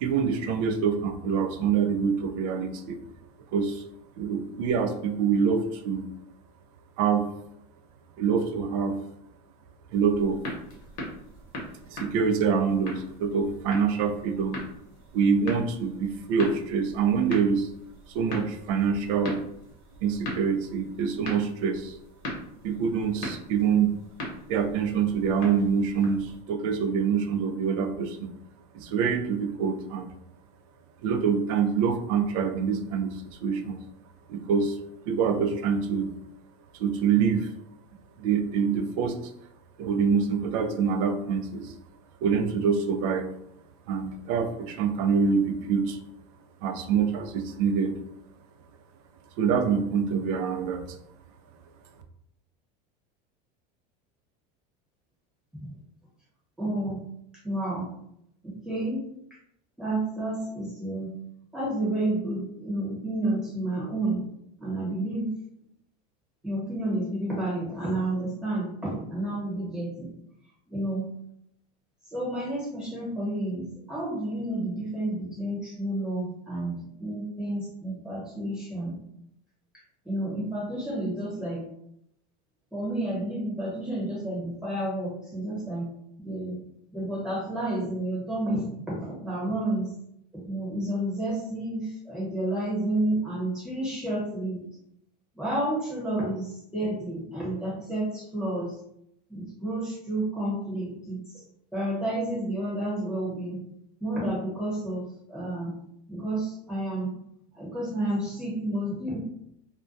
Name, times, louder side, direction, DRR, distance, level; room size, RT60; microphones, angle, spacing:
voice 1, 0.0-3.0 3.5-3.8 4.2-6.1 7.0-7.3 8.2-9.0 9.9-10.4 11.9-14.6 15.1-17.7 18.1-19.4 20.0-22.0 22.6-23.9 24.5-28.3 28.7-30.1 31.0-33.8 34.3-34.8 35.1-36.1 36.7-37.5 38.2-39.3 39.8-41.7 42.2-43.3 43.9-46.0 46.6-47.9 49.4-51.0, right 6 dB, 60° right, 6 dB, 0.4 m, -25 dB
sound 1, 9.9-26.4, left 1 dB, 55° left, 0.8 m, -40 dB
voice 2, 56.6-57.0 57.4-57.9 58.4-59.0 59.8-61.1 61.5-64.2 64.6-65.3 66.4-70.1 70.7-71.1 72.1-79.0 80.0-81.6 82.7-85.9 86.2-86.6 86.9-89.9 90.5-94.6 95.3-98.7 99.3-101.2 101.7-103.6 104.0-105.7 106.1-107.1 107.5-109.2, right 1 dB, 5° right, -8 dB, 1.1 m, -30 dB
2.2 x 2.2 x 2.5 m, 0.75 s
supercardioid pair, 160°, 20 cm